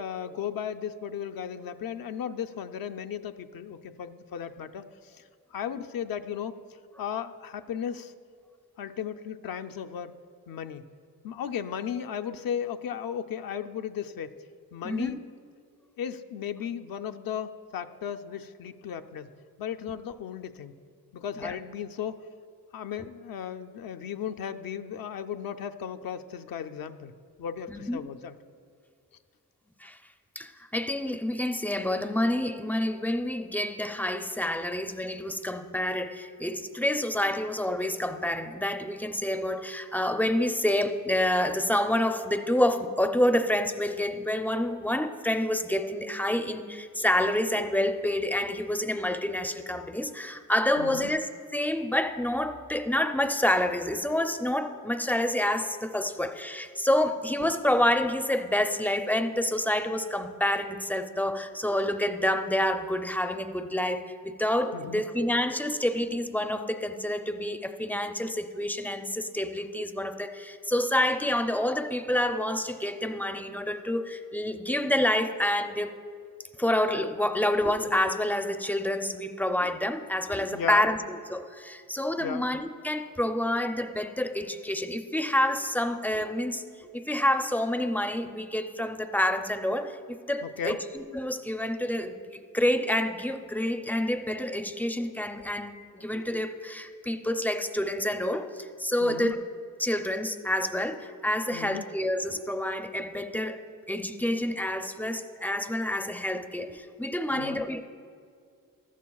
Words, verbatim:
uh, go by this particular guy's example, and, and not this one, there are many other people, okay, for, for that matter, I would say that, you know, uh, happiness ultimately triumphs over money. Okay, money, I would say, okay, okay, I would put it this way. Money Mm-hmm. is maybe one of the factors which lead to happiness, but it's not the only thing. Because had Yeah. it been so, I mean, uh, uh, we wouldn't have, we, I would not have come across this guy's example. What do you have to say Mm-hmm. about that? I think we can say about the money, money when we get the high salaries, when it was compared, it's today's society was always comparing that we can say about uh, when we say uh, the someone of the two of or two of the friends will get when one one friend was getting high in salaries and well paid and he was in a multinational companies, other was in a Mm-hmm. same but not not much salaries. It was not much salaries as the first one, so he was providing his a best life and the society was comparing itself though, so look at them, they are good, having a good life without the Mm-hmm. financial stability is one of the considered to be a financial situation, and stability is one of the society and the, all the people are wants to get the money in order to l- give the life and for our lo- loved ones as well as the children's we provide them as well as the Yeah, parents also, so the yeah. money can provide the better education if we have some uh, means if we have so many money we get from the parents and all, if the Okay. education was given to the great and give great and a better education can and given to the people's like students and all, so the Mm-hmm. children's as well as the Mm-hmm. healthcare is provide a better education as well as well as a healthcare with the money the Mm-hmm. people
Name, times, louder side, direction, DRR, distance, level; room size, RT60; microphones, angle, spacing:
voice 1, 0.0-6.6 7.0-8.1 8.8-10.1 10.5-10.9 11.2-14.4 14.7-15.2 16.0-19.3 19.6-20.8 21.1-22.2 22.7-27.1 27.4-28.3 50.8-51.1 64.7-65.0 80.5-80.9 82.2-82.4 90.4-90.8 99.0-99.3 101.5-101.9 107.3-107.6, left 8 dB, 75° left, 8 dB, 0.5 m, -35 dB
voice 2, 14.8-15.2 21.4-21.5 27.7-28.1 29.8-30.0 30.4-51.3 51.5-75.9 76.6-81.0 81.3-99.4 99.8-103.6 103.9-107.9, left 1 dB, 5° left, 7 dB, 0.4 m, -28 dB
14.5 x 13.0 x 2.3 m, 2.3 s
wide cardioid pair, 130°, 35 cm